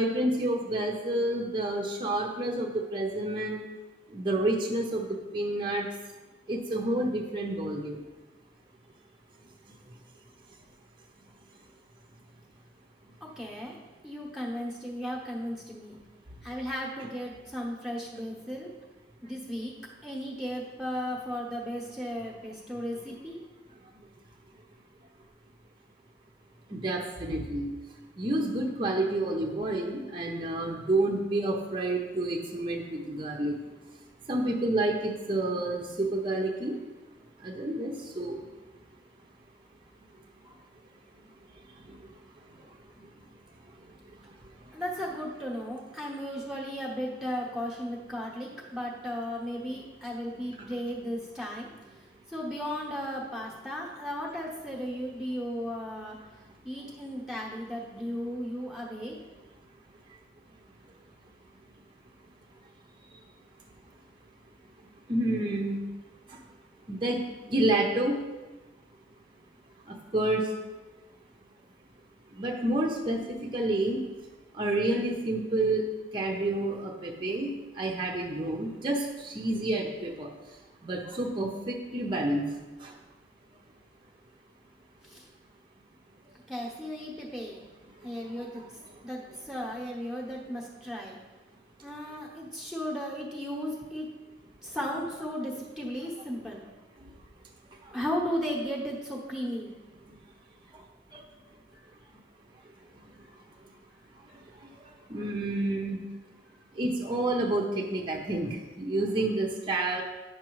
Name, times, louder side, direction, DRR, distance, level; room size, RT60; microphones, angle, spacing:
voice 1, 0.0-3.6 4.1-5.1 5.3-5.9 6.5-8.0 26.7-27.7 28.2-33.5 34.3-36.7 37.4-38.4 65.1-65.8 66.9-67.2 67.5-68.2 70.1-70.4 72.4-74.0 74.6-75.8 76.1-77.5 77.8-79.0 79.2-80.3 80.8-82.4 105.1-106.0 106.8-108.5 108.8-110.0, right 1 dB, 25° right, 0 dB, 0.7 m, -29 dB
voice 2, 13.2-13.8 14.0-16.0 16.4-18.7 19.2-19.7 20.0-23.4 44.7-51.7 52.3-56.2 56.6-59.2 85.0-85.3 86.5-87.6 88.0-88.6 89.0-91.2 91.8-94.1 94.6-96.6 97.9-99.7 106.8-106.9, equal, 5° right, -3 dB, 1.0 m, -35 dB
9.4 x 6.0 x 3.1 m, 1.2 s
head